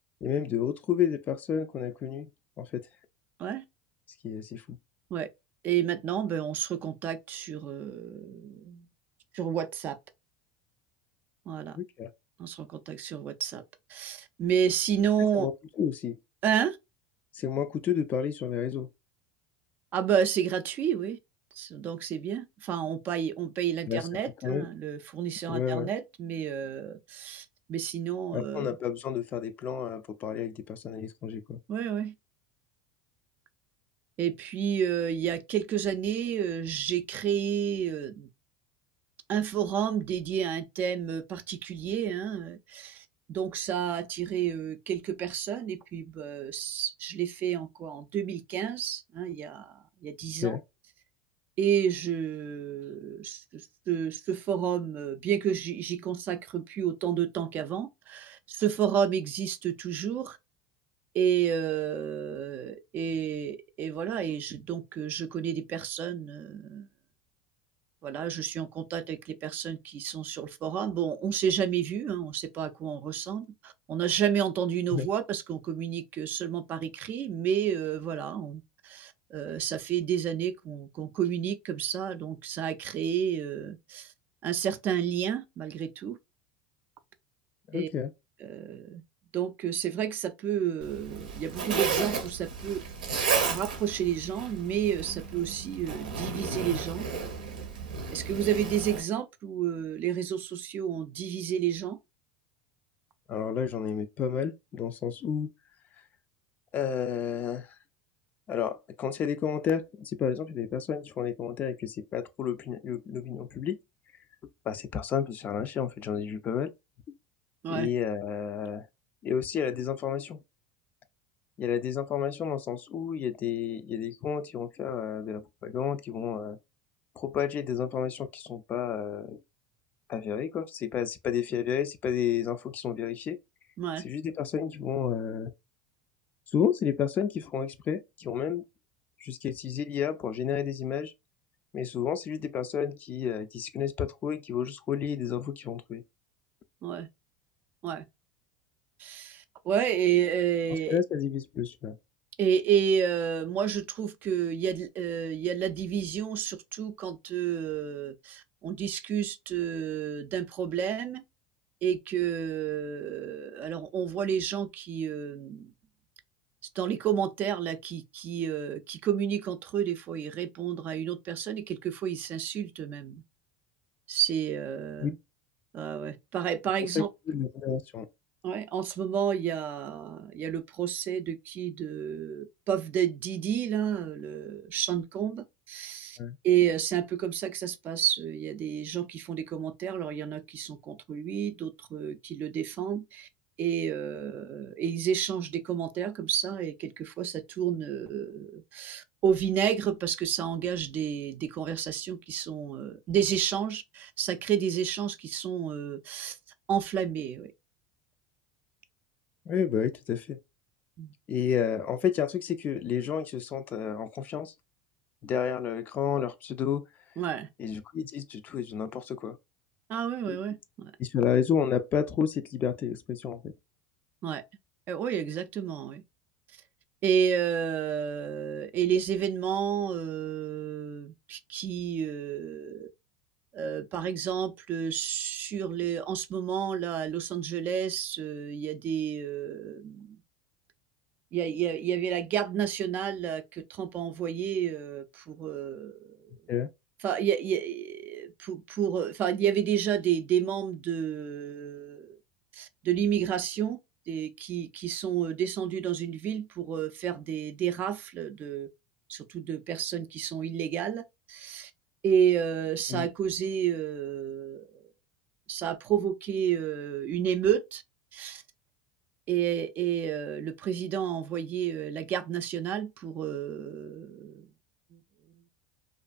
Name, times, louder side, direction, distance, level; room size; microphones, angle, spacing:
voice 1, 0.2-2.3 2.6-2.8 4.2-4.8 11.7-12.1 15.2-16.2 17.3-18.9 23.9-24.1 24.4-24.7 25.5-25.9 28.3-31.6 50.4-50.6 74.9-75.1 87.7-88.1 103.3-105.5 106.7-107.7 108.5-113.8 114.7-116.7 117.7-118.9 119.2-120.4 121.6-126.6 127.2-129.4 130.1-133.4 134.0-135.5 136.5-138.6 139.2-141.1 141.7-146.0 150.7-152.0 175.0-175.1 177.0-178.1 186.2-186.4 209.5-210.4 211.3-214.5 215.2-216.8 217.6-219.4 220.3-220.4 221.0-223.5 246.5-246.7 262.9-263.1, left 8 dB, 40° left, 0.4 m, -31 dB
voice 2, 5.6-8.9 9.3-10.0 11.5-11.8 12.4-13.6 13.9-15.5 16.4-16.8 19.9-21.2 21.5-28.7 31.7-32.1 34.2-38.3 39.3-50.6 51.6-60.4 61.1-66.9 68.0-84.1 84.4-86.2 87.7-87.9 88.4-89.0 89.3-92.8 93.4-97.1 98.1-102.0 117.6-117.9 133.8-134.1 146.8-147.1 147.8-148.0 149.0-151.0 152.4-161.2 161.8-165.7 166.8-173.2 174.1-175.2 175.7-177.1 178.4-186.2 186.4-193.3 193.6-206.4 206.7-207.5 211.0-211.1 217.2-217.5 219.9-220.9 224.2-224.4 224.9-226.0 227.0-232.9 233.5-240.2 241.3-246.2 247.0-252.1 252.5-253.8 254.1-258.7 259.1-261.7 262.0-264.7 265.5-267.8 268.1-268.4 269.3-274.5 274.9-275.0, right 9 dB, 45° right, 0.4 m, -30 dB
Zipper (clothing), 90.8-99.0, right 5 dB, 90° right, 0.6 m, -33 dB
2.5 x 2.4 x 2.3 m
hypercardioid pair, 90°, 4 cm